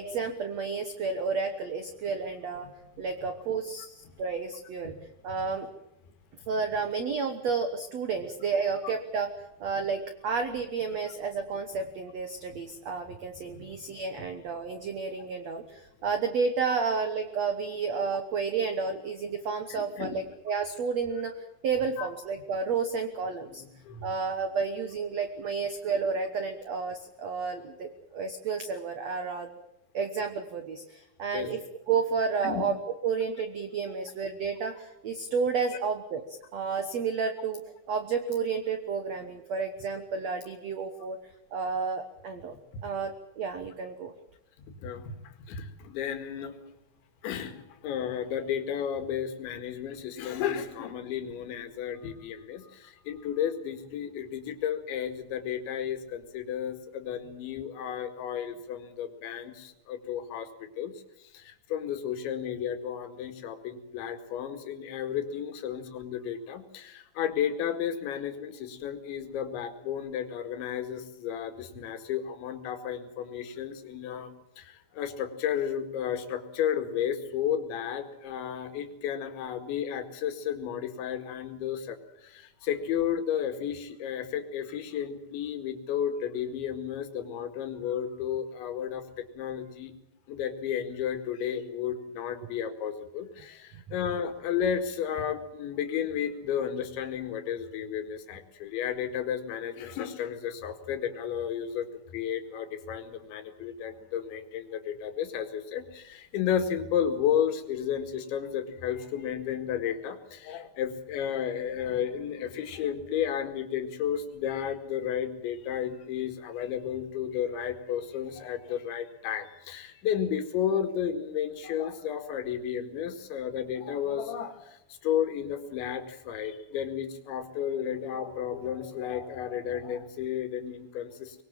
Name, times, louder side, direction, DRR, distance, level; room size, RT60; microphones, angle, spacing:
voice 1, 0.0-2.7 3.0-4.9 5.2-5.7 6.5-9.3 9.6-23.6 24.0-29.5 29.9-31.6 31.9-32.8 33.0-37.6 37.9-41.2 41.5-42.5 42.8-44.1, right 5 dB, 80° right, 7 dB, 1.5 m, -31 dB
voice 2, 19.7-20.2 21.1-21.2 22.0-22.1 23.5-24.1 31.3-31.5 32.4-32.7 44.7-45.2 45.5-46.5 47.2-60.9 61.2-74.3 74.6-89.9 90.3-131.4, left 9 dB, 85° left, 7 dB, 4.3 m, -33 dB
24.0 x 21.5 x 7.5 m, 0.87 s
omnidirectional pair, 5.1 m